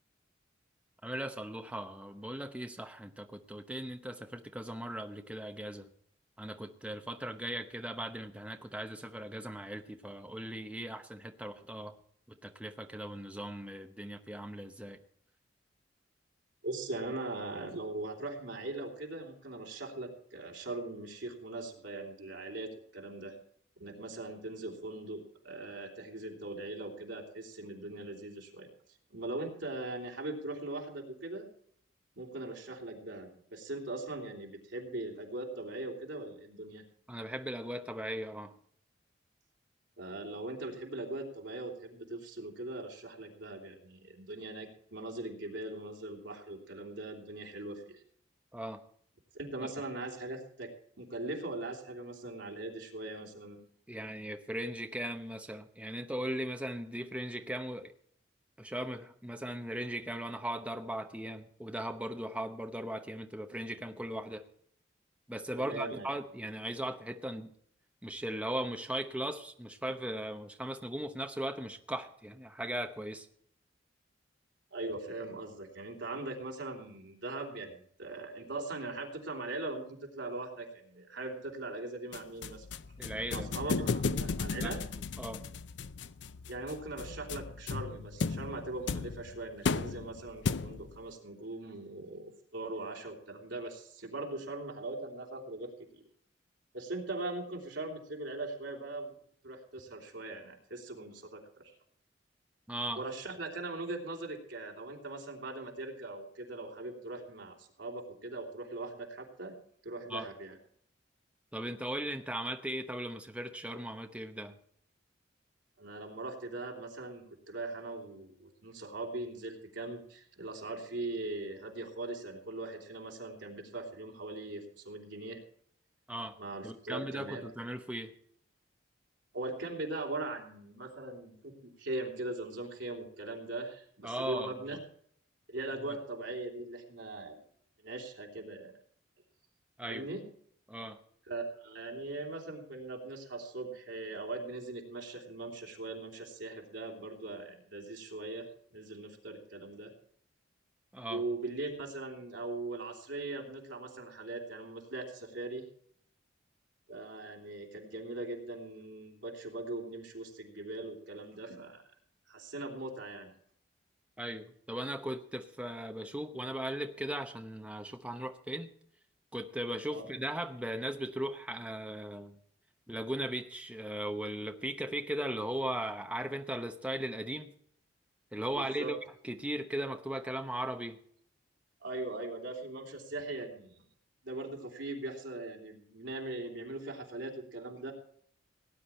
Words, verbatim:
عامل ايه يا صلوحة؟ بقول لك ايه، صح انت كنت قلت لي ان انت سافرت كذا مرة قبل كده اجازة. انا كنت الفترة الجاية كده بعد الامتحانات كنت عايز اسافر اجازة مع عيلتي، فقول لي ايه احسن حتة رحتها والتكلفة كده والنظام الدنيا فيها عاملة ازاي؟ بص يعني انا لو هتروح مع عيله وكده ممكن ارشح لك شرم الشيخ، مناسبه يعني للعائلات والكلام ده. انك مثلا تنزل فندق، آه، تحجز انت والعيله وكده، هتحس ان الدنيا لذيذه شويه. اما لو انت يعني حابب تروح لوحدك وكده ممكن ارشح لك ده. بس انت اصلا يعني بتحب الاجواء الطبيعيه وكده ولا إيه الدنيا؟ انا بحب الاجواء الطبيعية، اه. فلو انت بتحب الاجواء الطبيعيه وتحب تفصل وكده ارشح لك دهب. يعني الدنيا هناك، مناظر الجبال ومناظر البحر والكلام ده، الدنيا حلوه فيها. اه. بس انت مثلا عايز حاجة تك- مكلفة ولا عايز حاجة مثلا على الهادي شوية مثلا؟ يعني في رينج كام مثلا؟ يعني انت قول لي مثلا دي في رينج كام و- شرم مثلا رينج كام لو انا هقعد اربع ايام، ودهب برضو هقعد برضو اربع ايام، انت بقى في رينج كام كل واحدة؟ بس برضه تمام عايز يعني. اقعد، يعني عايز اقعد في حته مش اللي هو مش هاي كلاس، مش فايف، مش خمس نجوم، وفي نفس الوقت مش قحط، يعني حاجه كويسه. ايوه فاهم قصدك. يعني انت عندك مثلا دهب، يعني انت, انت اصلا يعني حابب تطلع مع العيلة ولا ممكن تطلع لوحدك؟ يعني حابب تطلع الاجازة دي مع مين مثلا؟ مع العيله. اصحابك ولا مع لا. العيلة؟ اه. يعني ممكن ارشح لك شرم، بس شرم هتبقى مكلفة شوية انك تنزل مثلا فندق خمس نجوم وفطار وعشاء والكلام ده. بس برضه شرم حلاوتها انها فيها خروجات كتير. بس انت بقى ممكن في شرم تسيب العيلة شوية بقى، ممكن تروح تسهر شوية يعني هتحس بانبساط أكتر. اه. ورشح لك أنا من وجهة نظري، ك- لو أنت مثلا بعد ما ترجع وكده لو حابب تروح مع صحابك وكده أو تروح لوحدك حتى، تروح دهب اه. يعني. طب انت قول لي انت عملت ايه؟ طب لما سافرت شرم عملت ايه في ده؟ أنا لما رحت دهب مثلا كنت رايح أنا و- واتنين صحابي، نزلت كامب. الأسعار فيه هادية خالص، يعني كل واحد فينا مثلا كان بيدفع في اليوم حوالي خمسمائة جنيه اه. مع طب الكامب الفطار ده كنت كمان. بتعملوا فيه ايه؟ هو الكامب ده عبارة عن مثلا فكرة خيم كده، زي نظام خيم والكلام ده، بس جوه اه. مبنى. اللي هي الأجواء الطبيعية دي اللي إحنا بنعيشها كده. ايوه. فاهمني؟ اه. يعني مثلا كنا بنصحى الصبح، أوقات بننزل نتمشى في الممشى شوية. الممشى السياحي في دهب برضو يعني لذيذ شوية، ننزل نفطر الكلام ده. اه. وبالليل مثلا أو العصرية بنطلع مثلا رحلات. يعني لما طلعت سفاري، آه، يعني كانت جميلة جدا. باتش باجي وبنمشي وسط الجبال والكلام ده، فحسينا بمتعة يعني. ايوه. طب انا كنت في بشوف وانا بقلب كده عشان اشوف هنروح فين. كنت بشوف في اه دهب ناس بتروح آه، لاجونا بيتش، آه، وفي كافيه كده اللي هو عارف انت الستايل القديم اللي هو عليه بالظبط. لوح كتير كده مكتوبة كلام عربي. ايوه ايوه، ده في الممشى السياحي يعني. ده برضه كافيه بيحصل، يعني بنعمل بيعملوا فيه حفلات والكلام ده.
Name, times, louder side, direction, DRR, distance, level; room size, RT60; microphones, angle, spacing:
voice 1, 1.0-5.9 6.4-12.0 12.4-15.0 37.1-38.5 48.5-48.8 53.9-57.9 58.6-64.4 65.3-67.5 68.0-73.3 83.0-83.5 84.6-84.8 85.2-85.4 102.7-103.0 110.1-110.3 111.5-114.5 126.1-126.4 126.6-128.1 134.0-134.5 139.8-140.1 140.7-141.0 150.9-151.2 164.2-168.7 169.3-172.4 172.9-177.5 178.3-179.0 179.2-181.0, right 1 dB, 5° right, 5 dB, 0.9 m, -38 dB
voice 2, 16.6-23.3 23.8-28.7 29.1-31.5 32.2-36.8 40.0-48.0 49.3-50.7 51.0-53.7 65.6-66.1 74.7-82.7 83.3-84.8 86.5-96.0 96.7-99.1 99.4-101.7 102.9-109.6 109.8-110.6 115.8-125.4 126.4-127.4 129.3-134.8 135.5-137.4 137.8-138.7 139.8-140.3 141.3-149.9 151.1-155.6 156.9-161.8 162.3-163.3 169.9-170.1 178.5-178.9 181.8-183.8 184.2-187.9, right 2 dB, 80° right, 1 dB, 3.1 m, -40 dB
sound 1, 82.1-91.0, left 4 dB, 70° left, 0.5 m, -35 dB
18.0 x 9.8 x 4.4 m, 0.65 s
head